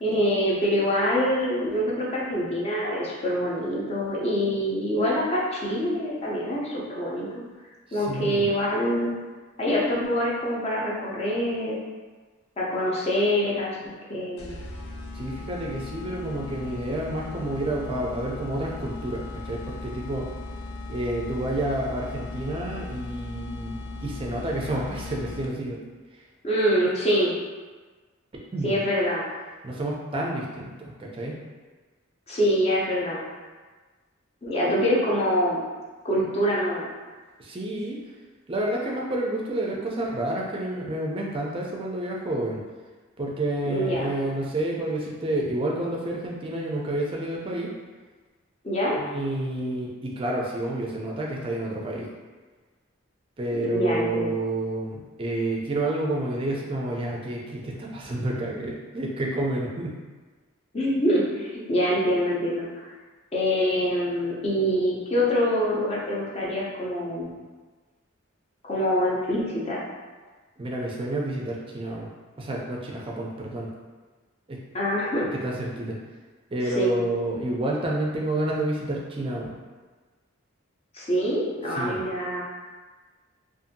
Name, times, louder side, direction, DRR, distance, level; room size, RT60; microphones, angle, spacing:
voice 1, 0.0-7.4 7.9-9.1 9.6-11.8 12.6-13.8 14.1-14.6 26.4-27.3 28.6-29.2 32.3-33.2 34.4-35.6 36.0-36.9 43.7-44.1 48.6-49.0 53.5-54.4 60.7-62.9 63.3-67.3 68.6-69.8 74.7-75.3 76.7-76.9 80.9-82.4, equal, 30° left, -5 dB, 0.5 m, -25 dB
voice 2, 7.9-8.5 15.1-20.3 20.9-25.8 26.1-26.2 28.5-28.8 29.6-31.4 37.4-38.0 38.5-42.6 43.2-47.7 49.0-52.1 53.4-60.0 70.6-72.1 72.4-73.7 74.5-74.6 75.4-76.0 76.5-79.6 81.7-82.0, right 1 dB, 25° right, -2 dB, 0.4 m, -29 dB
sound 1, 14.4-25.8, left 3 dB, 85° left, 0.4 m, -37 dB
2.6 x 2.5 x 2.6 m, 1.3 s
head